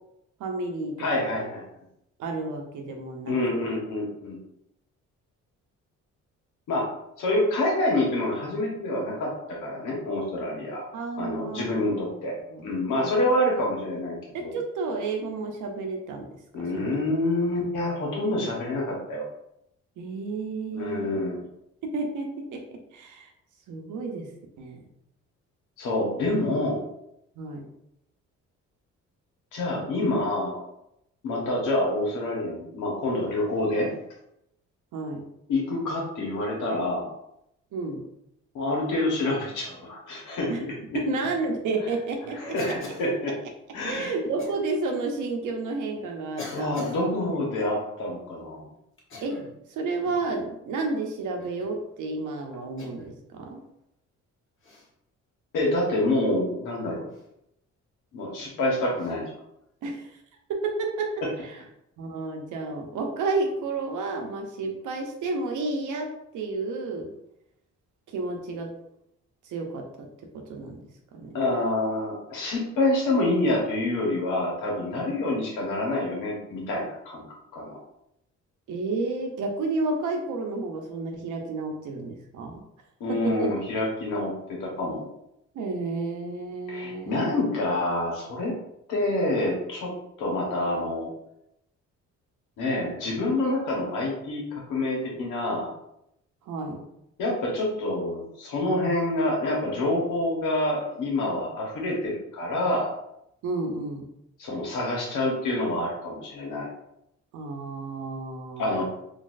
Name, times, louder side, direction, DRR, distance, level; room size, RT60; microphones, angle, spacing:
voice 1, 0.4-1.5 2.2-3.7 10.9-12.1 12.5-12.7 13.0-13.1 14.3-16.3 16.6-16.9 20.0-21.2 21.8-23.3 23.7-24.3 24.6-24.8 27.4-27.7 34.9-35.2 37.7-38.0 40.5-40.6 40.9-42.8 43.9-46.9 49.2-49.4 49.7-53.6 59.8-60.1 60.5-61.1 62.0-67.1 68.1-68.7 69.4-70.1 70.3-70.8 71.1-71.3 78.7-82.6 83.1-83.5 85.5-87.3 96.5-96.9 103.4-104.0 107.3-108.9, right 3 dB, 80° right, 2 dB, 0.8 m, -31 dB
voice 2, 1.0-1.6 3.3-4.4 6.7-6.9 7.2-10.8 11.2-12.3 12.6-14.6 16.5-19.2 20.7-21.4 25.8-26.8 29.5-30.6 31.2-33.9 35.5-37.1 38.5-41.0 42.4-43.3 43.7-44.1 46.5-48.7 55.5-57.1 58.1-59.2 71.3-77.2 77.5-77.8 83.0-85.1 86.7-88.5 88.9-89.9 90.2-91.1 92.6-95.7 97.2-102.9 104.4-106.7 108.6-108.9, left 1 dB, 85° left, -3 dB, 1.4 m, -27 dB
Cough, 42.6-43.1 44.4-44.6 45.5-45.6 46.4-47.0 49.0-49.6 50.0-50.3 51.4-51.7 52.8-53.1 54.6-54.9 57.1-57.3 59.0-59.1, left 3 dB, 40° left, 1.1 m, -42 dB
4.0 x 2.8 x 2.6 m, 0.80 s
cardioid pair, 90°, 30 cm